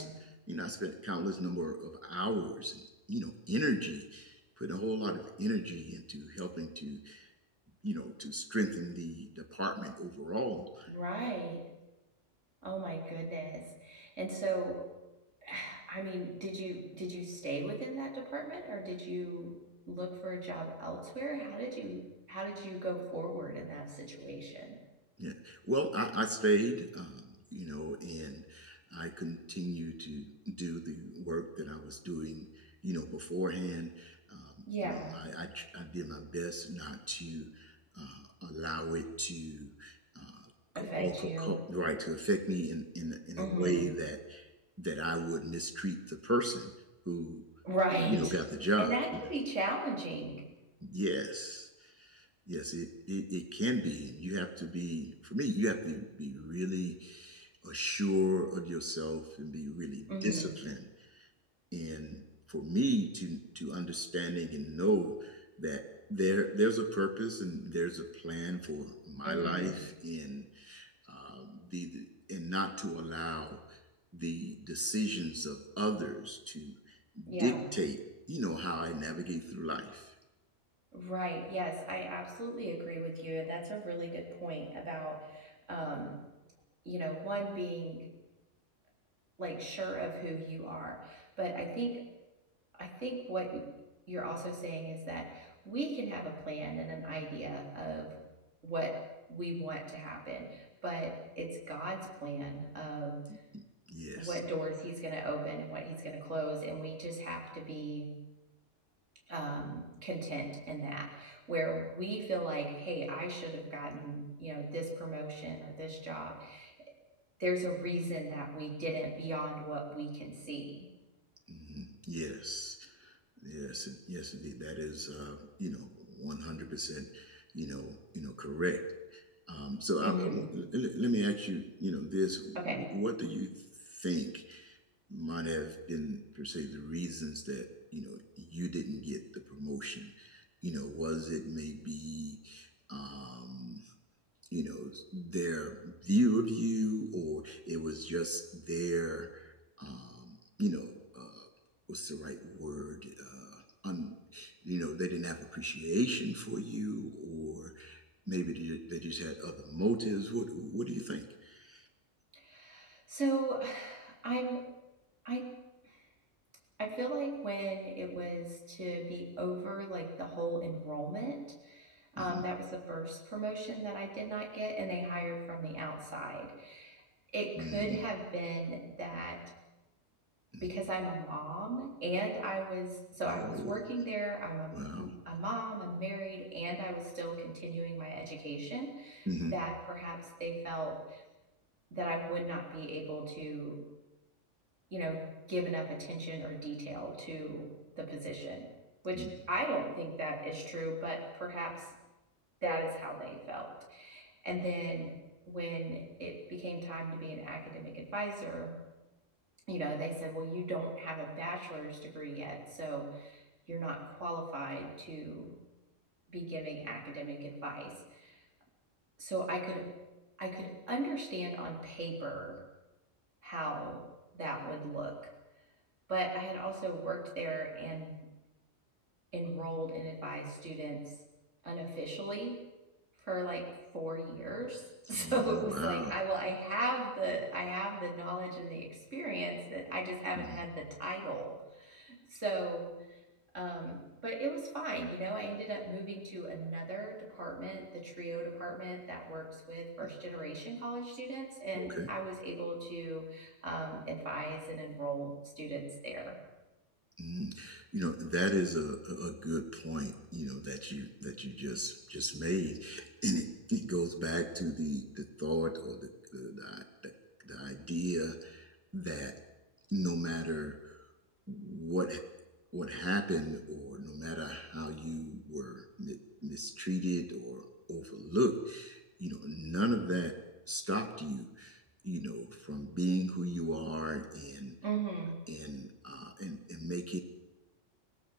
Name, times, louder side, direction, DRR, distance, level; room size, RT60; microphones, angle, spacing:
voice 1, 0.0-2.8 3.1-7.3 7.8-10.9 25.2-44.5 44.8-46.7 47.1-47.4 48.1-49.2 50.8-61.3 61.7-62.2 62.5-65.8 66.1-73.8 74.1-78.0 78.3-80.1 103.3-104.4 121.5-123.1 123.4-128.8 129.1-133.5 133.9-134.8 135.1-143.9 144.5-151.5 151.9-161.9 172.2-172.4 177.6-178.0 180.5-180.7 183.2-183.8 184.7-185.1 189.3-189.6 199.1-199.3 235.1-236.1 240.4-240.6 250.0-250.1 251.7-252.1 257.2-267.1 267.4-269.3 269.9-271.1 271.5-272.2 272.7-280.4 280.7-281.8 282.0-284.8 285.5-287.2, equal, 10° right, 5 dB, 2.1 m, -36 dB
voice 2, 10.9-11.6 12.6-14.8 15.4-19.6 19.9-22.0 22.3-24.8 34.7-35.2 40.7-41.6 43.4-43.9 47.6-48.4 48.8-50.4 60.1-60.5 69.2-69.7 77.3-77.6 80.9-86.2 86.8-88.1 89.4-92.0 92.8-93.6 94.1-98.2 98.6-98.9 99.3-103.2 104.2-108.1 109.3-116.7 117.4-120.9 130.0-130.4 132.6-132.8 162.3-164.7 165.2-165.5 165.8-166.0 166.8-177.0 177.3-179.4 180.6-191.2 191.9-193.8 194.9-197.7 198.0-198.7 199.0-201.9 202.6-205.1 205.5-208.8 209.7-215.6 216.3-218.4 219.2-219.9 220.4-222.6 223.4-224.0 224.3-225.3 226.1-228.2 229.3-231.1 231.6-232.6 233.2-233.7 233.9-243.2 243.5-256.3 284.8-285.4, right 2 dB, 75° right, 0 dB, 4.8 m, -37 dB
25.5 x 17.5 x 7.6 m, 1.0 s
omnidirectional pair, 1.3 m